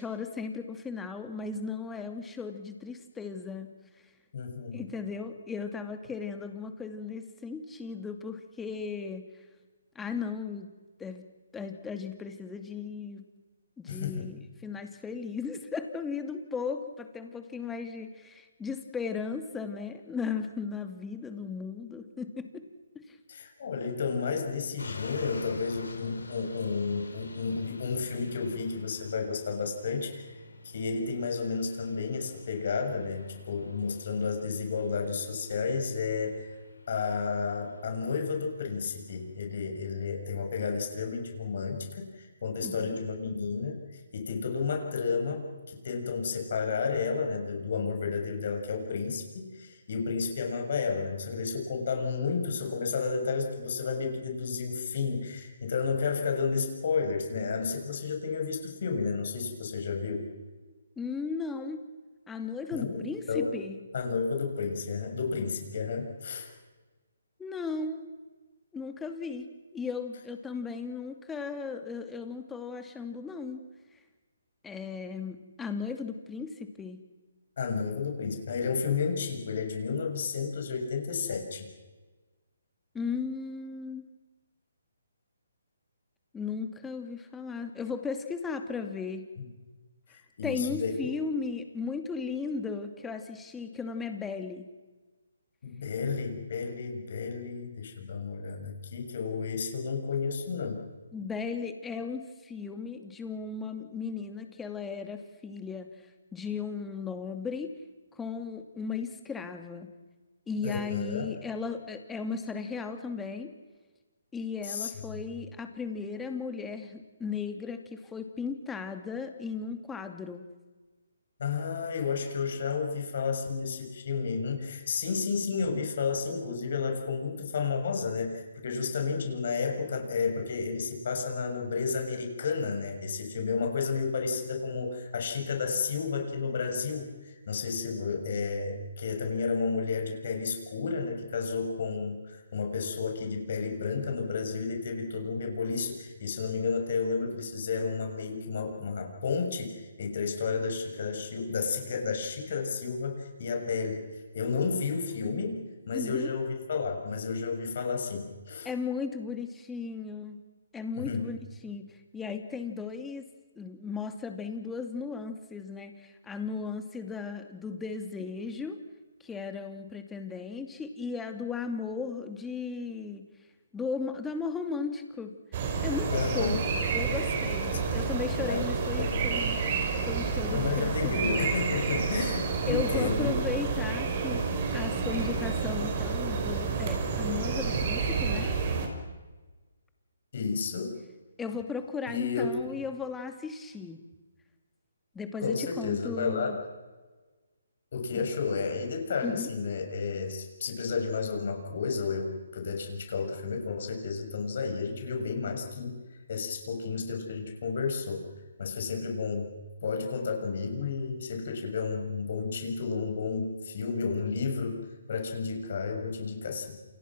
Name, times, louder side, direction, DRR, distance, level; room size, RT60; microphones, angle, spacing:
voice 1, 0.0-3.8 4.7-9.3 9.9-10.7 11.0-11.3 11.5-13.2 13.8-22.6 23.1-23.2 42.6-43.0 61.0-61.8 62.3-63.8 67.4-68.1 68.7-69.5 69.7-73.6 74.6-77.0 82.9-84.1 86.3-89.3 90.4-94.7 101.1-105.9 106.3-107.7 108.1-109.9 110.5-113.5 114.3-120.4 155.9-156.3 158.6-160.4 160.7-161.4 161.6-163.2 163.6-168.8 169.2-173.3 173.7-179.6 180.0-181.4 182.7-188.5 191.4-194.0 195.1-196.6 198.1-198.2 199.2-199.5, left 5 dB, 10° left, 6 dB, 2.6 m, -36 dB
voice 2, 4.3-4.9 13.9-14.3 23.3-30.3 30.6-36.4 36.9-43.8 44.1-60.3 62.7-63.6 63.9-66.5 77.6-81.7 89.4-89.5 90.4-90.9 95.6-100.8 110.6-111.2 114.6-115.2 121.4-158.7 161.0-161.3 176.1-176.6 177.7-178.0 178.5-179.2 180.5-183.3 190.3-191.0 192.1-192.5 195.4-196.5 197.9-206.0 206.3-208.2 208.6-209.6 209.8-216.8, left 5 dB, 55° left, 3 dB, 6.8 m, -32 dB
sound 1, 24.8-41.3, left 3 dB, 85° left, 5.9 m, -48 dB
sound 2, 175.5-188.9, right 5 dB, 40° right, 5.3 m, -29 dB
29.0 x 28.0 x 6.3 m, 1.3 s
figure-of-eight pair, 145°, 0 cm